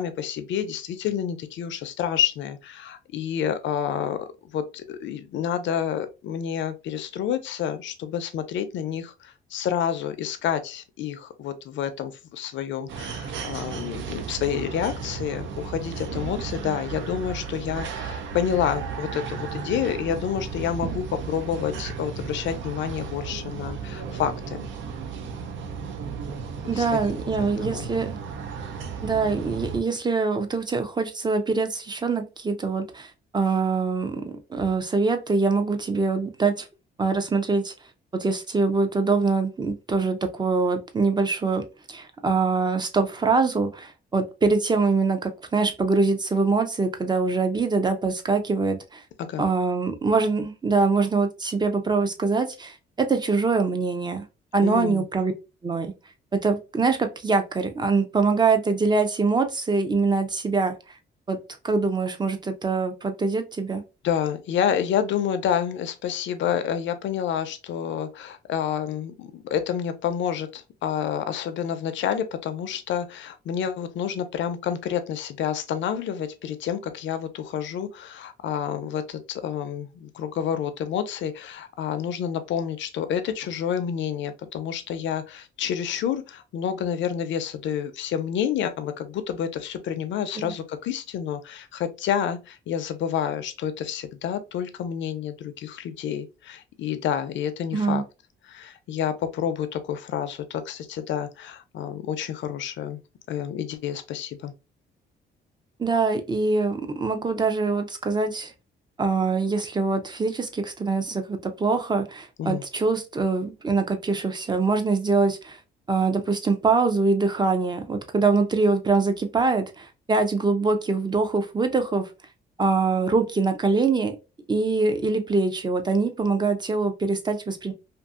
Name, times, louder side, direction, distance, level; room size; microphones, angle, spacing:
voice 1, 0.0-24.6 26.6-26.9 27.7-27.9 49.3-49.4 54.6-55.0 64.0-98.0 98.5-103.0 103.3-104.5 112.4-112.6, left 9 dB, 70° left, 0.5 m, -29 dB
sound 1, 12.9-29.8, right 6 dB, 70° right, 0.5 m, -34 dB
voice 2, 26.7-28.2 29.0-36.7 37.0-37.7 38.1-49.0 49.4-54.2 54.5-55.3 55.6-55.9 56.3-60.7 61.3-61.4 61.6-63.8 90.4-90.5 97.7-98.0 105.8-108.5 109.0-115.6 115.9-122.1 122.6-124.2 124.5-127.7, right 4 dB, 20° right, 0.5 m, -24 dB
2.6 x 2.6 x 2.4 m
cardioid pair, 90°, 20 cm